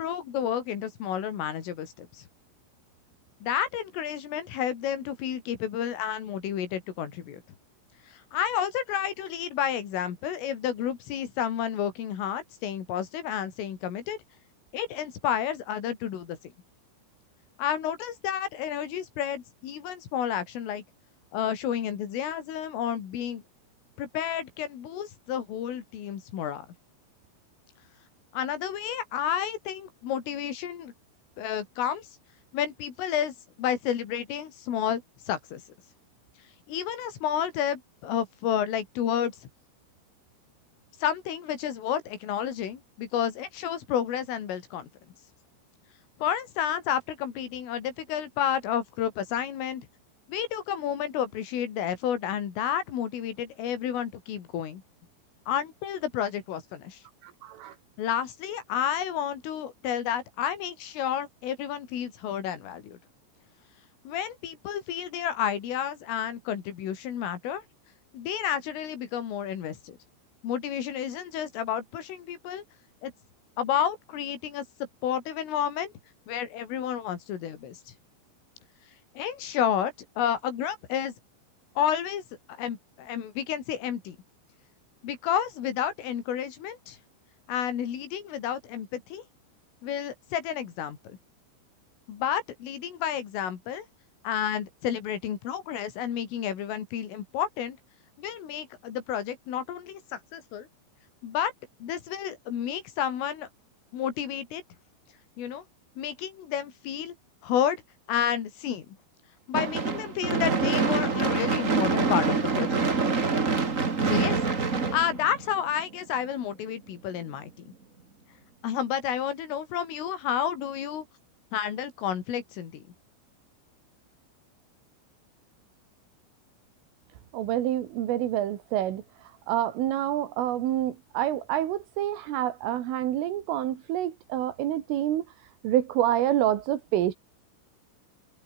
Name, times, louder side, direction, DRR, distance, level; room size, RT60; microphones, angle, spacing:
voice 1, 0.0-2.3 3.4-7.4 8.1-14.2 14.7-16.4 17.6-20.8 21.3-23.4 24.0-26.7 28.3-30.9 31.4-32.1 32.5-35.0 35.3-35.6 36.7-39.5 41.0-44.9 46.2-49.9 50.3-54.8 55.5-57.0 58.0-63.0 64.1-67.6 68.1-70.0 70.4-72.6 73.0-73.1 73.6-74.7 75.0-75.9 76.3-77.9 79.2-81.1 81.8-82.2 82.5-84.2 85.0-87.0 87.5-89.3 89.8-91.2 92.1-93.9 94.2-97.8 98.2-100.7 101.2-101.5 101.8-103.5 103.9-104.6 105.4-105.6 106.0-107.2 107.4-107.8 108.1-108.9 109.5-112.7 114.1-117.7 118.6-121.1 121.5-122.8, left 9 dB, 85° left, 5.8 m, -30 dB
voice 2, 57.2-57.7 127.3-129.0 129.5-135.3 135.6-137.1, right 12 dB, 85° right, 4.6 m, -27 dB
Gunshot gunfire / Fireworks, 109.5-115.8, right 4 dB, 65° right, 0.7 m, -26 dB
open air
omnidirectional pair, 5.6 m